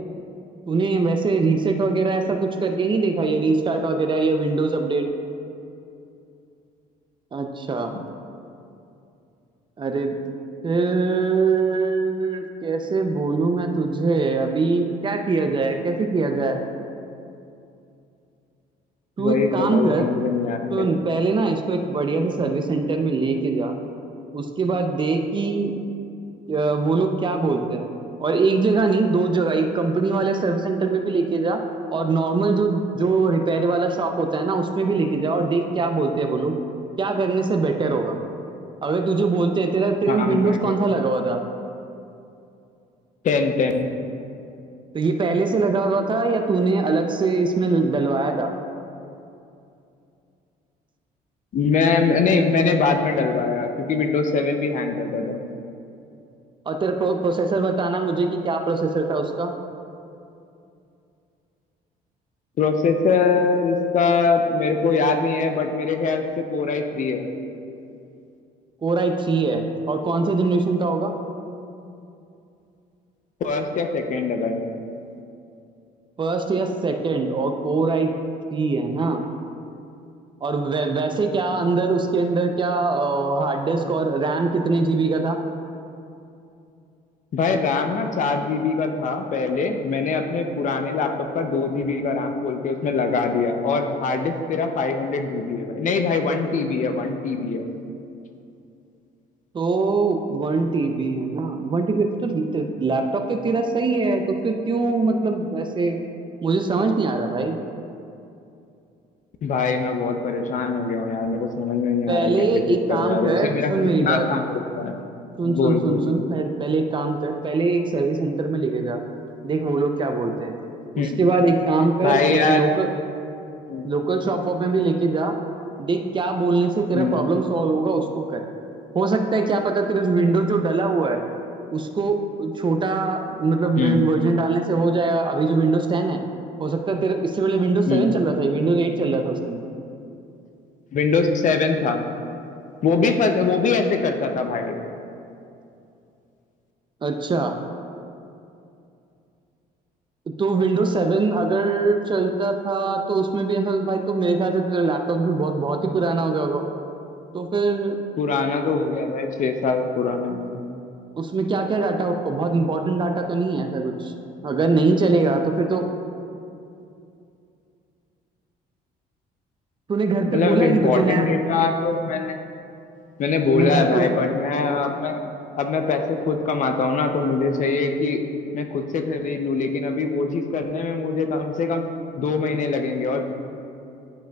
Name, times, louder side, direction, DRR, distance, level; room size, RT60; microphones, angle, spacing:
voice 1, 0.7-5.1 7.3-7.9 9.8-10.1 10.6-16.6 19.2-20.0 20.7-23.7 24.3-25.7 26.5-27.9 28.2-31.6 31.9-36.5 37.0-38.2 38.8-41.4 44.9-48.5 56.7-59.5 68.8-71.1 76.2-78.1 78.5-79.2 80.4-85.4 99.5-106.0 106.4-107.6 112.1-114.3 115.4-119.0 119.4-120.6 120.9-122.9 123.8-125.3 125.8-128.4 128.9-131.2 131.7-136.2 136.6-139.6 147.0-147.5 150.3-156.6 157.3-158.0 161.2-164.1 164.4-165.9 169.9-171.3 173.5-174.1, right 3 dB, 30° right, 5 dB, 0.5 m, -22 dB
voice 2, 19.2-20.9 40.1-40.8 43.2-43.9 51.5-55.4 62.6-67.3 73.4-74.6 87.3-97.7 109.4-113.7 114.0-115.0 115.4-116.0 121.0-121.2 122.0-122.6 123.7-123.9 126.9-127.2 133.8-134.1 137.9-138.1 140.9-142.0 142.8-144.8 158.2-160.7 170.3-172.4 173.2-175.2 175.5-178.2 178.5-181.8 182.1-183.3, left 4 dB, 50° left, 6 dB, 0.6 m, -23 dB
11.5 x 4.9 x 2.3 m, 2.6 s
cardioid pair, 110°, 17 cm